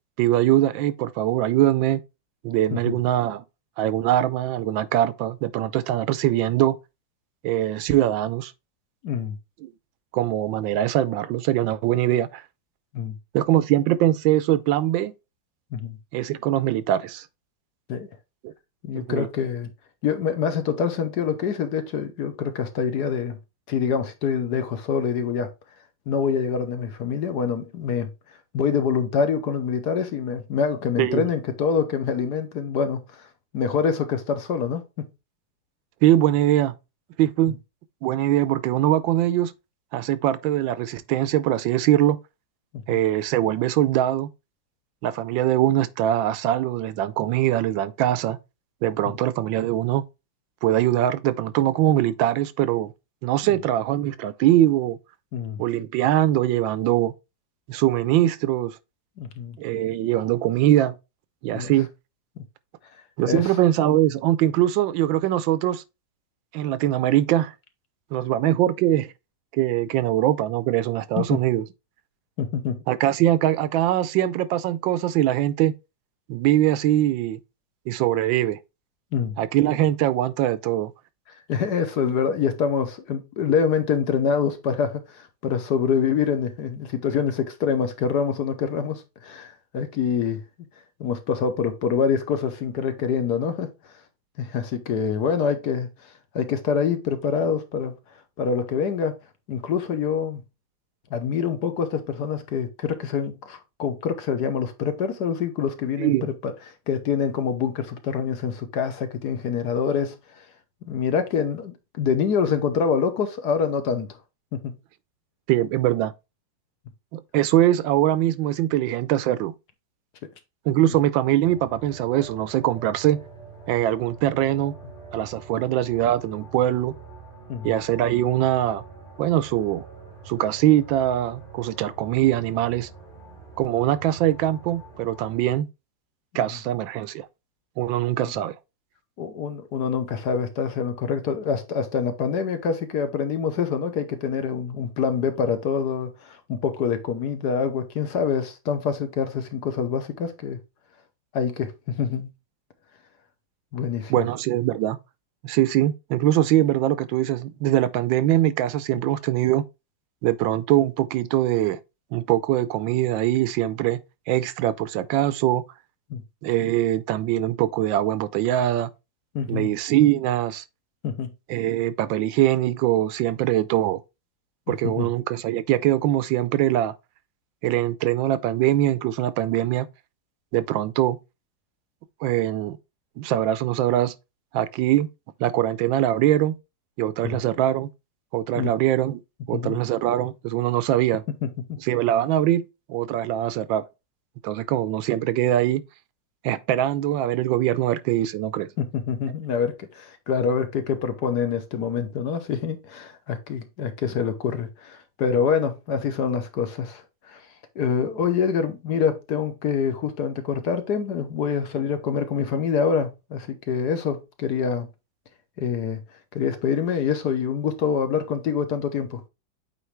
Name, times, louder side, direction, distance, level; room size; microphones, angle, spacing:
voice 1, 0.2-2.0 2.4-3.4 3.8-6.8 7.4-8.5 9.6-9.7 10.1-12.4 13.3-15.1 16.1-17.3 18.4-18.5 18.9-19.3 31.0-31.3 36.0-36.8 37.2-37.6 38.0-39.5 39.9-42.2 42.9-44.3 45.0-48.4 48.8-50.0 50.6-52.9 53.2-55.0 55.6-57.1 57.7-58.8 59.6-61.0 61.4-61.9 63.2-65.8 66.5-67.5 68.1-69.1 69.5-71.6 72.9-75.7 76.3-77.4 77.9-78.6 79.4-80.9 106.0-106.3 115.5-116.1 117.1-119.5 120.7-123.2 123.7-124.7 125.1-126.9 127.6-128.8 129.2-129.8 130.3-132.9 133.6-135.7 136.3-137.3 137.8-138.5 154.1-155.0 155.4-159.6 160.2-161.8 162.1-165.6 166.4-168.9 169.5-170.6 171.5-174.0 174.7-176.9 177.6-179.9 180.5-181.2 182.2-182.8 183.2-184.1 184.5-185.1 185.4-186.5 187.0-187.9 188.3-189.2 189.5-191.2 191.8-193.8 194.4-195.8 196.4-198.7, right 13 dB, 85° right, 1.3 m, -22 dB
voice 2, 9.0-9.4 12.9-13.2 15.7-16.0 17.9-18.1 18.8-19.7 20.0-23.4 23.7-25.5 26.1-28.1 28.5-33.3 33.5-34.8 42.9-43.0 55.3-55.6 59.2-59.6 61.5-61.7 63.2-63.5 71.2-71.4 72.4-72.8 79.1-79.3 81.5-90.4 91.0-93.7 94.4-97.9 98.4-99.2 99.5-100.4 101.1-106.5 106.9-110.4 110.8-114.2 114.5-114.7 127.5-127.7 136.3-136.4 139.2-150.6 151.3-152.3 153.7-154.3 158.9-159.0 166.1-166.2 169.3-169.7 171.0-171.3 174.8-175.1 187.2-187.4 188.5-188.7 189.5-189.8 191.4-191.8 198.8-207.4 207.7-214.9 215.6-216.0 216.3-219.2, left 6 dB, 65° left, 1.4 m, -25 dB
sound 1, 121.4-135.6, right 4 dB, 30° left, 1.8 m, -45 dB
8.4 x 3.8 x 3.2 m
omnidirectional pair, 2.0 m